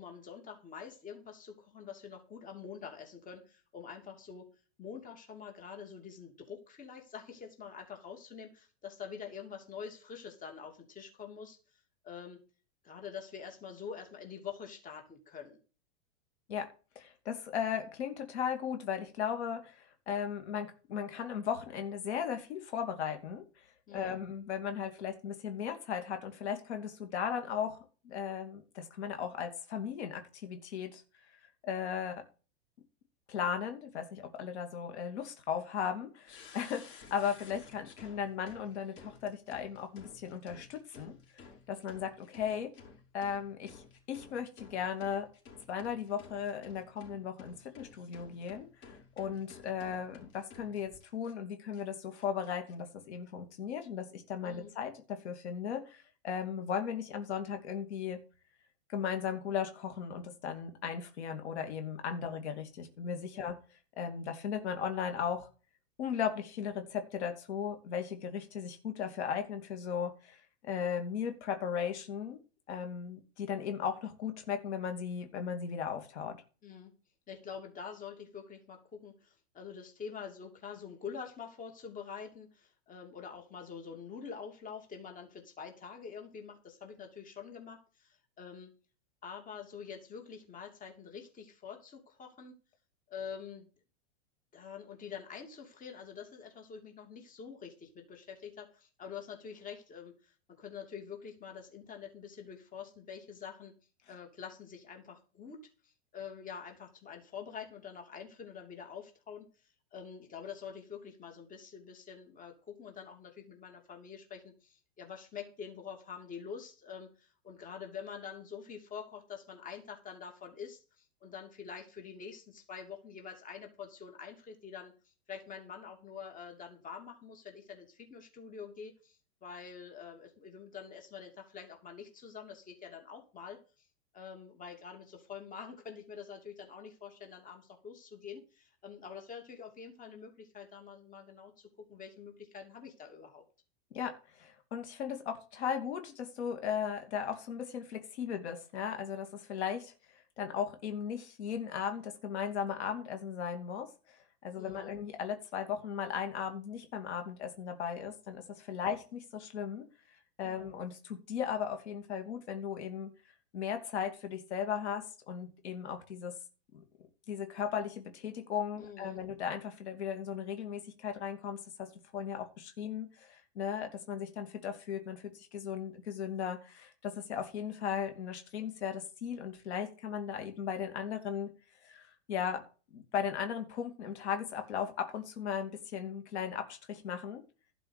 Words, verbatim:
am Sonntag meist irgendwas zu kochen, was wir noch gut am Montag essen können, um einfach so Montag schon mal gerade so diesen Druck vielleicht, sage ich jetzt mal, einfach rauszunehmen, dass da wieder irgendwas Neues, Frisches dann auf den Tisch kommen muss. Ähm, grade, dass wir erst mal so erst mal in die Woche starten können. Ja, das, äh, klingt total gut, weil ich glaube, ähm, man k man kann am Wochenende sehr, sehr viel vorbereiten, Mhm. ähm, wenn man halt vielleicht 'n bisschen mehr Zeit hat und vielleicht könntest du da dann auch ähm, das kann man ja auch als Familienaktivität, äh, planen. Ich weiß nicht, ob alle da so, äh, Lust drauf haben, aber vielleicht kann können dein Mann und deine Tochter dich da eben auch 'n bisschen unterstützen, dass man sagt: „Okay, ähm, ich ich möchte gerne zweimal die Woche in der kommenden Woche ins Fitnessstudio gehen und, äh, was können wir jetzt tun und wie können wir das so vorbereiten, dass das eben funktioniert und dass ich da meine Mhm. Zeit dafür finde? Ähm, wollen wir nicht am Sonntag irgendwie gemeinsam Gulasch kochen und das dann einfrieren oder eben andere Gerichte?“ Ich bin mir Ja. sicher, ähm, da findet man online auch unglaublich viele Rezepte dazu, welche Gerichte sich gut dafür eignen für so, äh, Meal Preparation, ähm, die dann eben auch noch gut schmecken, wenn man sie wenn man sie wieder auftaut. Mhm. Ja, ich glaube, da sollte ich wirklich mal gucken. Also, das Thema so klar, so 'n Gulasch mal vorzubereiten, ähm, oder auch mal so so 'n Nudelauflauf, den man dann für zwei Tage irgendwie macht, das habe ich natürlich schon gemacht. Ähm, aber so jetzt wirklich Mahlzeiten richtig vorzukochen, ähm, dann und die dann einzufrieren, also, das ist etwas, wo ich mich noch nicht so richtig mit beschäftigt habe. Aber du hast natürlich recht, ähm, man könnte natürlich wirklich mal das Internet 'n bisschen durchforsten, welche Sachen, äh, lassen sich einfach gut, ähm, ja, einfach zum einen vorbereiten und dann auch einfrieren und dann wieder auftauen. Ähm, ich glaube, das sollte ich wirklich mal so 'n bisschen bisschen, äh, gucken und dann auch natürlich mit meiner Familie sprechen. Ja, was schmeckt denen, worauf haben die Lust? Ähm, und grade wenn man dann so viel vorkocht, dass man einen Tag dann davon isst und dann vielleicht für die nächsten zwei Wochen jeweils eine Portion einfriert, die dann vielleicht mein Mann auch nur, äh, dann warm machen muss, wenn ich dann ins Fitnessstudio gehe, weil, ähm, es dann essen wir den Tag vielleicht auch mal nicht zusammen. Das geht ja dann auch mal, ähm, weil grade mit so vollem Magen könnte ich mir das natürlich dann auch nicht vorstellen, dann abends noch loszugehen. Ähm, aber das wäre natürlich auf jeden Fall 'ne Möglichkeit, da mal mal genau zu gucken, welche Möglichkeiten habe ich da überhaupt. Ja, und ich finde es auch total gut, dass du, äh, da auch so 'n bisschen flexibel bist, ja? Also, dass es vielleicht dann auch eben nicht jeden Abend das gemeinsame Abendessen sein muss. Also, wenn man Mhm. irgendwie alle zwei Wochen mal einen Abend nicht beim Abendessen dabei ist, dann ist das vielleicht nicht so schlimm. Ähm, und es tut dir aber auf jeden Fall gut, wenn du eben mehr Zeit für dich selber hast und eben auch dieses diese körperliche Betätigung, äh, wenn Mhm. du da einfach wieder wieder in so 'ne Regelmäßigkeit reinkommst, das hast du vorhin ja auch beschrieben, ne, dass man sich dann fitter fühlt, man fühlt sich gesund gesünder. Das ist ja auf jeden Fall 'n erstrebenswertes Ziel und vielleicht kann man da eben bei den anderen ja, bei den anderen Punkten im Tagesablauf ab und zu mal 'n bisschen 'n kleinen Abstrich machen.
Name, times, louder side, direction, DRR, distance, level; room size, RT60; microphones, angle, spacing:
voice 1, 0.0-4.5 4.8-11.6 12.0-12.4 12.8-15.6 23.9-24.2 54.4-54.7 62.2-62.3 63.3-63.5 76.6-76.9 77.3-88.7 89.2-92.6 93.1-93.7 94.5-103.7 104.1-109.5 109.9-124.9 125.3-133.9 134.1-143.4 154.6-154.9 158.8-159.0 160.4-160.7 168.8-169.2, left 7 dB, 25° left, 4 dB, 2.8 m, -46 dB
voice 2, 17.0-23.4 23.9-27.8 28.0-31.0 31.6-32.2 33.3-41.1 41.7-42.7 43.1-43.8 44.1-45.3 45.7-58.2 58.9-63.6 64.0-65.5 66.0-72.4 72.7-76.4 143.9-144.1 144.4-149.9 150.4-154.2 154.4-159.9 160.4-163.1 163.5-166.3 166.7-166.8 167.3-171.9 172.1-181.5 181.8-182.6 182.9-187.4, left 8 dB, 70° left, 6 dB, 2.6 m, -37 dB
sound 1, 36.3-51.3 51.7-51.8 52.1-52.7, left 5 dB, 40° left, 4.9 m, -55 dB
11.5 x 5.5 x 6.6 m, 0.35 s
hypercardioid pair, 120°, 35 cm